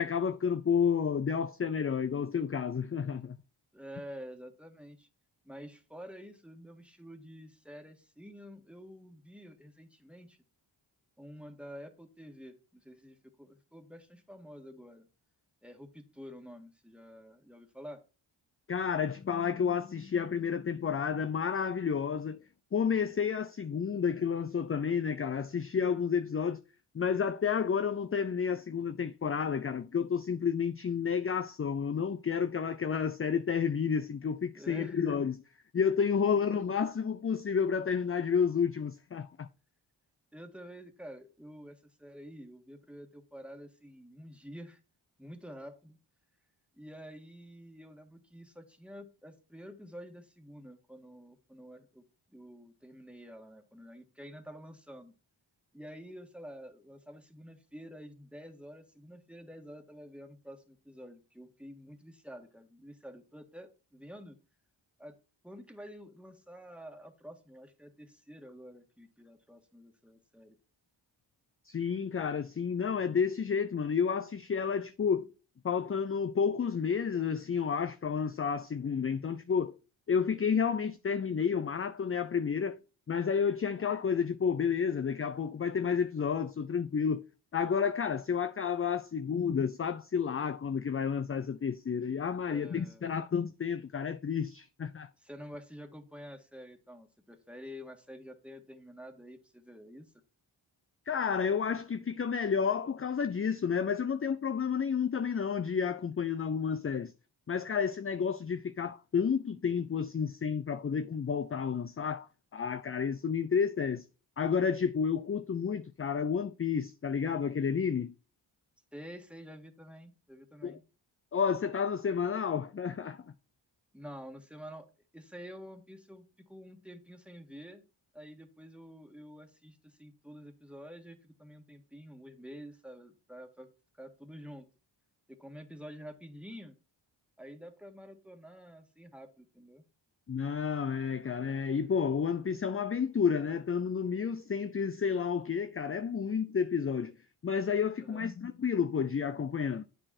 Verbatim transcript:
acaba ficando por The Office é melhor, igual o seu caso. É, exatamente. Mas fora isso, meu estilo de série, sim, eu, eu vi recentemente uma da Apple T V. Não sei se ficou, ficou bastante famosa agora. É Ruptura o nome, você já, já ouviu falar? Cara, te falar que eu assisti a primeira temporada, maravilhosa. Comecei a segunda, que lançou também, né, cara? Assisti alguns episódios, mas até agora eu não terminei a segunda temporada, cara, porque eu tô simplesmente em negação. Eu não quero que aquela, aquela série termine, assim, que eu fique sem é. episódios. E eu tô enrolando o máximo possível para terminar de ver os últimos. Eu também, cara, eu, essa série aí, eu vi a primeira temporada, assim, um dia, muito rápido. E aí eu lembro que só tinha o primeiro episódio da segunda, quando, quando eu, eu, eu terminei ela, né? Quando, porque ainda tava lançando. E aí, eu, sei lá, lançava segunda-feira às dez horas, segunda-feira às dez horas eu tava vendo o próximo episódio, porque eu fiquei muito viciado, cara, muito viciado. Eu tô até vendo a, quando que vai lançar a próxima, eu acho que é a terceira agora, que, que é a próxima dessa série. Sim, cara, sim, não, é desse jeito, mano. E eu assisti ela, tipo, faltando poucos meses, assim, eu acho, para lançar a segunda. Então, tipo, eu fiquei realmente, terminei, eu maratonei a primeira, mas aí eu tinha aquela coisa, tipo, beleza, daqui a pouco vai ter mais episódios, sou tranquilo. Agora, cara, se eu acabar a segunda, sabe-se lá quando que vai lançar essa terceira. E, ah, Maria, é... tem que esperar tanto tempo, cara, é triste. Você não gosta de acompanhar a série, então? Você prefere uma série que já tenha terminado aí pra você ver isso? Cara, eu acho que fica melhor por causa disso, né? Mas eu não tenho problema nenhum também, não, de ir acompanhando algumas séries. Mas, cara, esse negócio de ficar tanto tempo assim sem para poder voltar a lançar, ah, cara, isso me entristece. Agora, tipo, eu curto muito, cara, One Piece, tá ligado? Aquele anime? Sei, sei, já vi também, já vi também. Ó, oh, você tá no semanal? Não, no semanal. Isso aí, o One Piece, eu fico um tempinho sem ver. Aí depois eu, eu assisto, assim, todos os episódios, e fico também um tempinho, alguns meses, sabe, pra, pra ficar tudo junto. E como é episódio rapidinho, aí dá pra maratonar, assim, rápido, entendeu? Não, é, cara, é... E, pô, o One Piece é uma aventura, né? Estando no mil cento e sei lá o quê, cara, é muito episódio. Mas aí eu fico mais tranquilo, pô, de ir acompanhando.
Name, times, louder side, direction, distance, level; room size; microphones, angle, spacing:
voice 1, 0.0-3.4 18.7-22.4 22.7-26.6 26.9-35.4 35.7-39.5 71.7-75.3 75.6-79.8 80.1-82.8 83.1-87.2 87.5-95.1 101.1-107.1 107.5-114.0 114.4-118.1 120.6-120.8 121.3-123.3 140.3-147.2 147.4-149.8, left 6 dB, 30° left, 0.5 m, -31 dB
voice 2, 3.7-5.1 5.4-10.4 11.2-15.1 15.6-18.0 34.5-35.0 40.3-44.8 45.2-46.0 46.7-52.0 52.3-55.1 55.7-64.4 65.0-65.2 65.4-70.6 92.5-93.1 95.2-100.1 118.9-120.8 123.9-124.9 125.1-127.9 128.1-133.7 133.9-134.7 135.3-136.7 137.4-139.8 148.0-148.3, equal, ahead, 1.7 m, -49 dB
8.5 x 5.1 x 4.3 m
cardioid pair, 40°, 49 cm